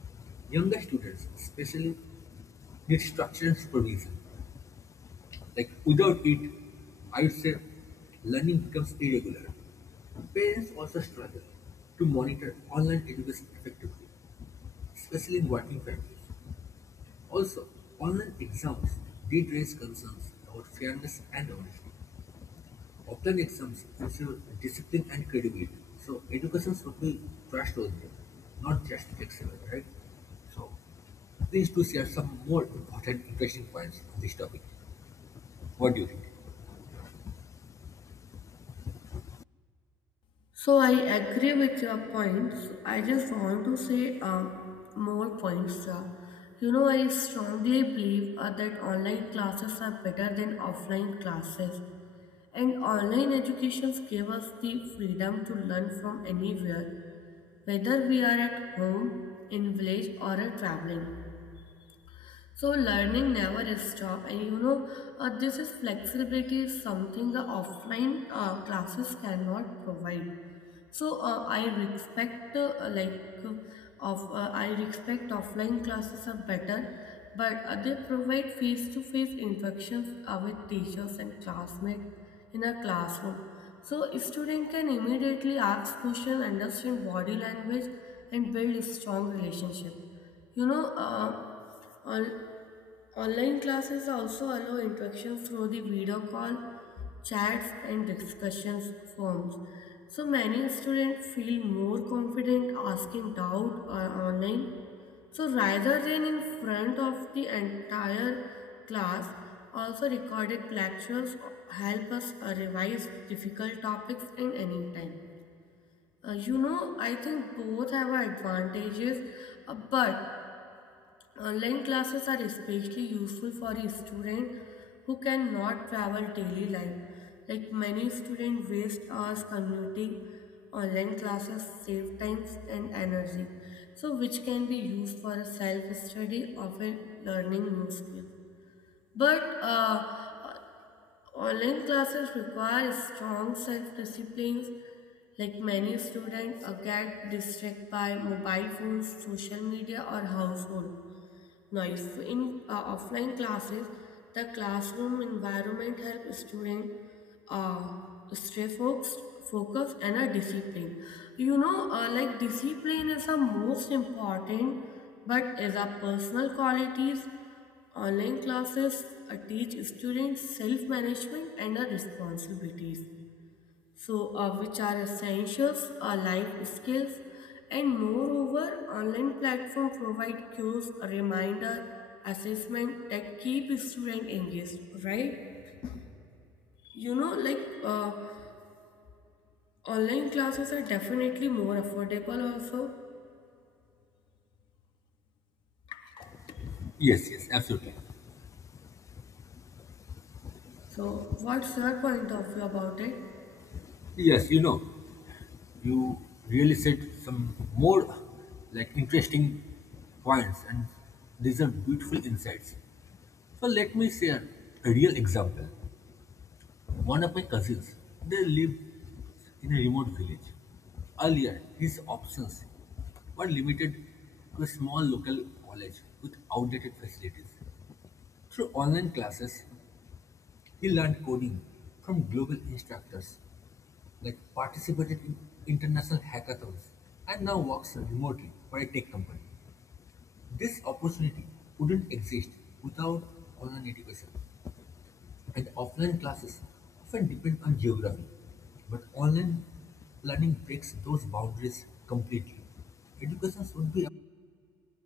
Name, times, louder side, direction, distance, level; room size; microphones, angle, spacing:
voice 1, 0.1-2.0 2.3-4.5 5.0-6.5 7.0-7.6 7.9-9.5 10.1-14.1 14.4-16.1 16.4-16.6 17.2-17.7 18.0-21.8 22.3-22.5 23.0-30.8 31.0-35.1 35.4-38.0 38.3-39.4 196.6-198.4 199.5-201.0 203.6-208.2 208.7-209.6 210.2-210.9 211.4-212.7 213.6-214.5 214.8-215.7 216.9-217.9 218.2-218.8 219.1-219.2 219.6-220.5 220.9-223.1 223.4-224.0 224.5-227.4 228.5-229.8 230.8-231.6 232.0-233.4 234.2-235.4 235.7-236.8 237.3-239.5 240.5-241.5 241.8-242.5 242.8-243.3 243.6-244.3 245.2-246.7 247.1-248.3 248.9-249.6 250.2-252.6 253.2-254.1, left 6 dB, 30° left, 0.5 m, -31 dB
voice 2, 40.6-44.6 45.0-51.8 52.5-56.9 57.7-59.2 59.5-61.2 62.1-70.3 70.9-82.1 82.5-90.0 90.6-91.5 92.0-92.5 93.1-96.7 97.2-104.7 105.3-108.6 108.9-109.3 109.7-115.2 116.2-120.3 121.4-130.4 130.7-138.3 139.1-140.6 141.3-144.7 145.4-150.9 151.7-156.9 157.5-157.9 158.3-159.2 159.5-164.8 165.3-167.3 167.9-173.0 174.0-181.9 182.2-185.4 185.8-186.0 186.9-188.5 189.8-193.0 195.9-196.6 200.9-203.2, left 8 dB, 55° left, 2.2 m, -32 dB
28.0 x 20.0 x 9.5 m
figure-of-eight pair, 50°, 10 cm